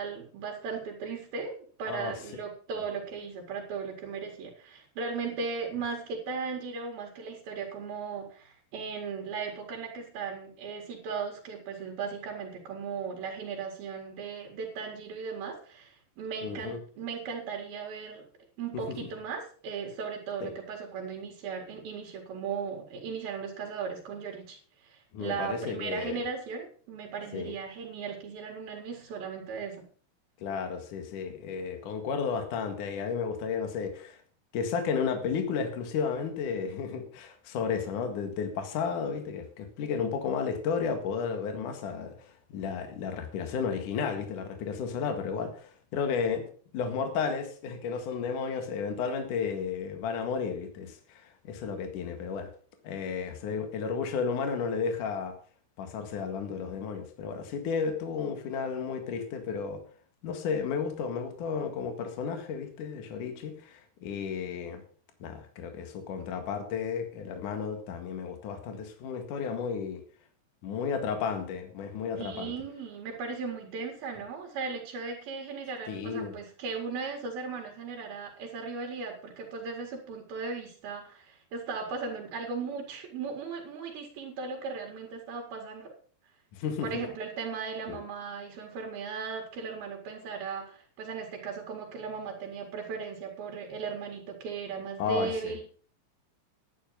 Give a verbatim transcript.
bastante triste Ah, para sí. lo, todo lo que hizo, para todo lo que merecía. Realmente, más que Tanjiro, más que la historia como en la época en la que están eh, situados, que pues es básicamente como la generación de, de Tanjiro y demás, me encan- Ujú. me encantaría ver un poquito más eh, sobre todo lo que Sí, pasó cuando iniciar, in- inició como, iniciaron los cazadores con Yorichi. me La parece primera bien. generación me parecería Sí. genial que hicieran un anime solamente de eso. Claro, sí, sí, eh, concuerdo bastante ahí. A mí me gustaría, no sé, que saquen una película exclusivamente sobre eso, ¿no? De- del pasado, ¿viste? Que, que expliquen un poco más la historia, poder ver más a la, la respiración original, ¿viste? La respiración solar, pero igual, creo que los mortales, que no son demonios, eventualmente van a morir, ¿viste? Es- eso es lo que tiene, pero bueno, eh, se- el orgullo del humano no le deja pasarse al bando de los demonios. Pero bueno, sí tiene, tuvo un final muy triste, pero no sé, me gustó, me gustó como personaje, ¿viste? De Yorichi. Y nada, creo que su contraparte, el hermano, también me gustó bastante. Es una historia muy, muy atrapante, es muy atrapante. Sí, me pareció muy densa, ¿no? O sea, el hecho de que generaran, o sea, Sí, pues que uno de esos hermanos generara esa rivalidad, porque pues desde su punto de vista estaba pasando algo mucho, mu- muy, muy distinto a lo que realmente estaba pasando. Por ejemplo, el tema de la mamá y su enfermedad, que el hermano pensara, pues en este caso como que la mamá tenía preferencia por el hermanito que era más ay, sí. débil.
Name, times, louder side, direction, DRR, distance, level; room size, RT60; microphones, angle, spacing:
voice 1, 0.0-18.3 18.6-29.8 72.2-85.9 86.8-95.6, right 5 dB, 70° right, 2 dB, 3.8 m, -37 dB
voice 2, 16.4-16.8 18.7-18.8 20.4-20.5 25.1-26.2 27.3-27.5 30.4-34.2 34.5-46.5 46.7-52.5 52.8-55.4 55.8-59.8 60.2-64.8 65.2-70.0 70.6-72.5 75.9-76.3 86.5-86.9 87.9-88.0 95.0-95.5, left 6 dB, 60° left, 6 dB, 3.1 m, -33 dB
10.5 x 10.0 x 5.8 m, 0.43 s
omnidirectional pair, 4.5 m